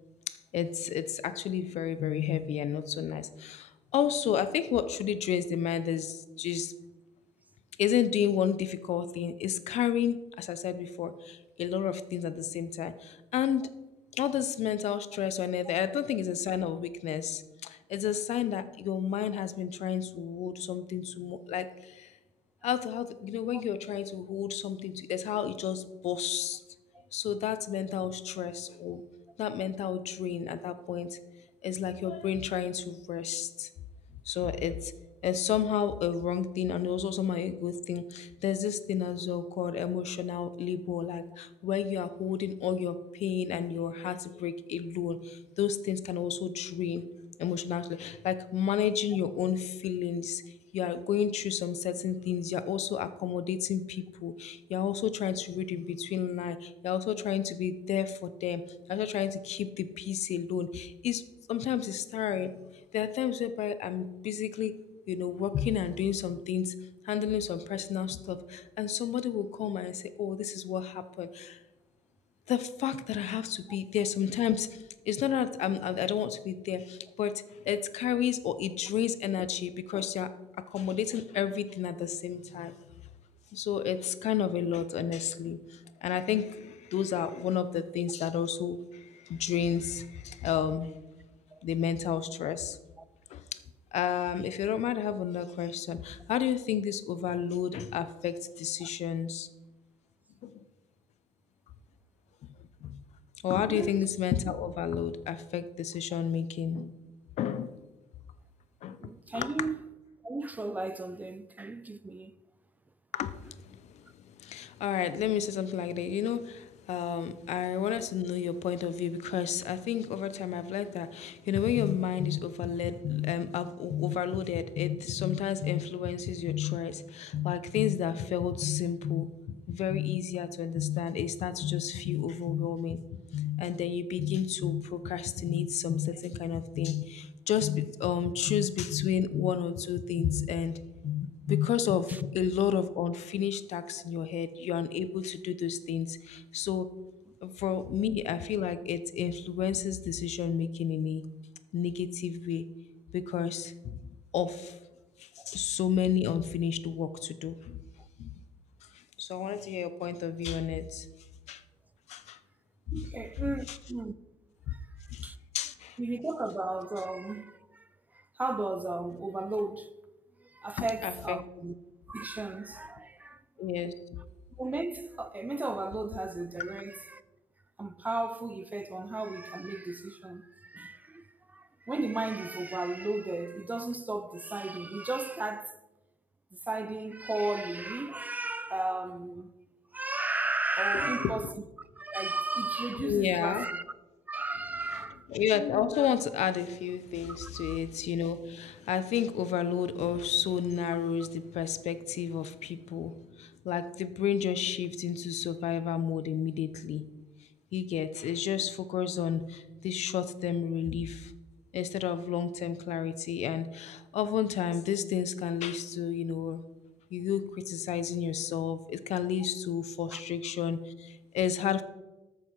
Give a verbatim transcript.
It's it's actually very very heavy and not so nice. Also, I think what truly drains the mind is just isn't doing one difficult thing, is carrying, as I said before, a lot of things at the same time. And all this mental stress or anything, I don't think it's a sign of weakness. It's a sign that your mind has been trying to hold something too much. Like how to, how to, you know, when you're trying to hold something to, that's how it just bursts. So that's mental stress or that mental drain at that point is like your brain trying to rest. So it's it's somehow a wrong thing and also somehow a good thing. There's this thing as well called emotional labor, like where you are holding all your pain and your heartbreak alone. Those things can also drain emotionally. Like managing your own feelings. You are going through some certain things. You're also accommodating people. You're also trying to read in between lines. You're also trying to be there for them. You're also trying to keep the peace alone. It's sometimes it's tiring. There are times whereby I'm basically, you know, working and doing some things, handling some personal stuff, and somebody will come and say, "Oh, this is what happened." The fact that I have to be there sometimes it's not that I'm, I don't want to be there, but it carries or it drains energy because you're accommodating everything at the same time. So it's kind of a lot, honestly. And I think those are one of the things that also drains um, the mental stress. Um, if you don't mind, I have another question. How do you think this overload affects decisions? Or how do you think this mental overload affect decision making? Can you can you throw light on them? Can you give me? All right, let me say something like that. You know, um, I wanted to know your point of view because I think over time I've learned that you know when your mind is overloaded, um, up- overloaded, it sometimes influences your choice. Like things that felt simple, very easier to understand, it starts to just feel overwhelming, and then you begin to procrastinate some certain kind of thing. Just be, um choose between one or two things and because of a lot of unfinished tasks in your head, you're unable to do those things. So for me, I feel like it influences decision making in a negative way because of so many unfinished work to do. So I wanted to hear your point of view on it. Okay. mm, mm. If you talk about um, how does um, overload affect Affect um, decisions, yes. well, mental, okay, mental overload has a direct and powerful effect on how we can make decisions. When the mind is overloaded, it doesn't stop deciding. It just starts deciding poorly, um, or impulsive. Like it reduces Yeah. clarity. Yes, I also want to add a few things to it. You know, I think overload also narrows the perspective of people. Like the brain just shifts into survival mode immediately. You get it's just focused on this short term relief instead of long term clarity. And oftentimes these things can lead to, you know, you criticizing yourself. It can lead to frustration. It's hard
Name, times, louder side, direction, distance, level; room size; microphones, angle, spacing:
voice 1, 0.3-6.7 7.8-13.7 14.1-22.1 22.6-26.6 27.1-29.0 29.4-31.2 31.6-33.7 34.3-34.9 35.2-47.0 47.4-50.4 50.7-58.6 58.9-61.2 61.5-62.6 62.9-64.8 65.1-66.8 67.0-71.6 72.5-80.3 80.7-83.0 83.5-90.9 91.6-92.8 93.3-93.6 93.9-99.5 100.4-100.6 102.8-103.0 103.4-106.9 107.4-107.8 108.8-109.1 109.3-109.5 113.1-114.0 114.4-133.0 133.3-146.9 147.4-151.2 151.7-152.7 153.1-154.1 154.3-154.8 155.2-157.8 158.2-158.3 158.9-161.1 161.5-161.6 162.1-162.4 162.9-163.1 163.7-163.8 164.7-164.8 165.1-165.3 165.5-166.0 170.8-171.4 173.6-173.9 190.9-191.3 193.0-193.6 195.3-207.1 207.7-211.3 211.7-216.6 217.1-221.8, left 9 dB, 70° left, 0.7 m, -31 dB
voice 2, 109.0-109.9 110.2-112.3 142.1-142.2 155.4-155.5 162.9-164.1 164.7-164.8 165.2-165.4 166.0-167.9 168.1-169.9 170.4-171.7 172.1-173.4 174.6-177.2 177.8-185.8 186.5-189.5 189.9-191.5 192.0-193.8 194.3-195.3 197.3-197.8 220.1-220.2, right 2 dB, 15° right, 0.4 m, -35 dB
14.0 x 6.5 x 4.6 m
cardioid pair, 145°, 12 cm